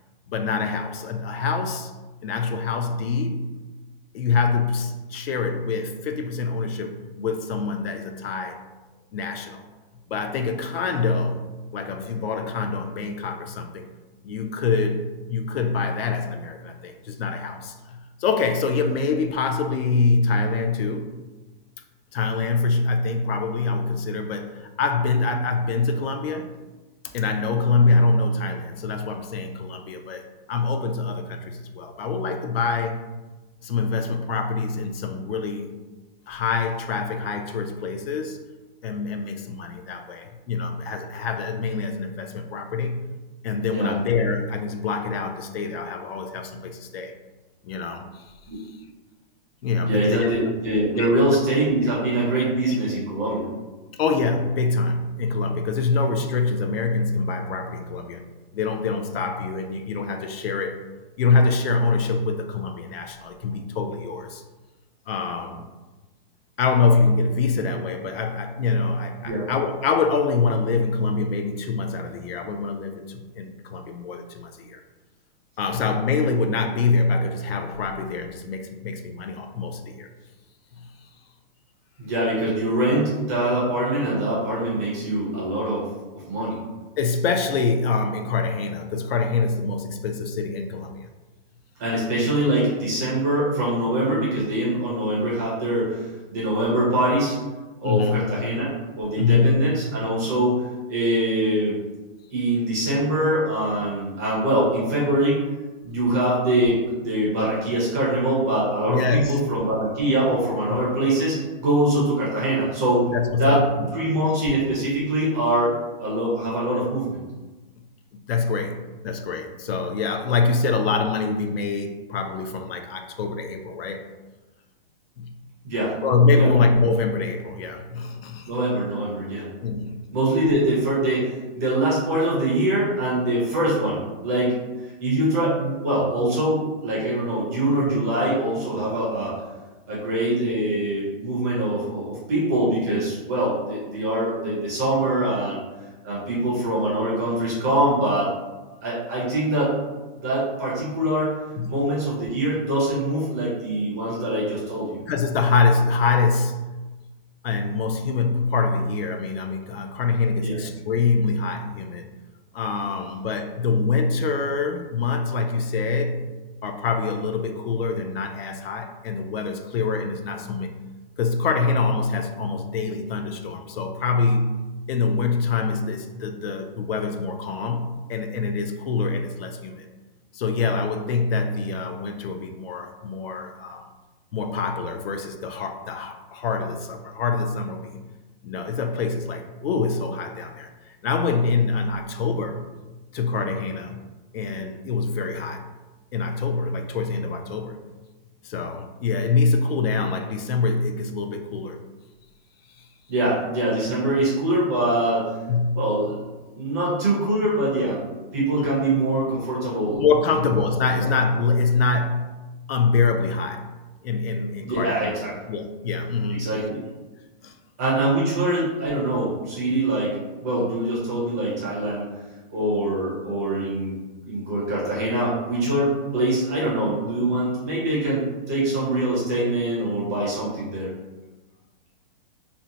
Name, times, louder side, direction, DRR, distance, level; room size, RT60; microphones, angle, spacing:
voice 1, 0.3-1.9 2.2-3.5 4.1-8.6 9.1-9.7 10.1-11.4 11.7-13.9 14.2-21.1 22.1-26.6 27.1-33.1 33.6-35.7 36.3-38.4 38.8-43.1 43.4-47.1 47.6-48.2 49.6-50.4 51.0-51.1 52.7-52.8 54.0-58.2 58.5-60.8 61.2-64.4 65.1-65.7 66.6-74.8 75.6-80.1 80.8-80.9 87.0-91.1 97.8-98.3 99.2-99.7 108.9-109.4 110.7-110.8 113.1-113.9 118.1-124.0 125.2-125.3 126.0-128.5 129.6-130.0 151.6-151.8 155.1-156.7 157.4-162.1 162.5-166.2 166.6-170.7 171.2-174.6 174.9-179.9 180.3-183.9 184.3-188.0 188.4-190.7 191.0-192.6 193.1-194.0 194.3-195.6 196.1-197.8 198.4-201.8 205.5-205.8 208.6-208.7 209.9-212.4 212.7-213.7 214.0-215.1 215.5-216.5 217.4-217.5, left 4 dB, 85° left, 6 dB, 0.5 m, -24 dB
voice 2, 49.8-53.5 69.2-69.4 82.0-85.9 86.1-86.6 91.8-96.1 96.3-97.3 97.8-101.8 102.3-105.4 105.8-113.1 113.4-113.6 113.9-115.7 116.0-117.2 125.6-125.9 126.3-126.5 128.5-129.5 130.1-134.6 135.0-139.4 139.9-145.6 146.0-148.3 148.8-149.7 150.2-151.3 151.7-155.0 160.4-160.6 203.1-205.2 205.7-206.2 206.5-210.0 211.0-211.1 214.6-215.3 216.4-216.8 217.8-222.1 222.5-223.9 224.3-230.9, right 1 dB, 20° right, -6 dB, 0.3 m, -23 dB
2.6 x 2.1 x 2.8 m, 1.2 s
hypercardioid pair, 160°, 29 cm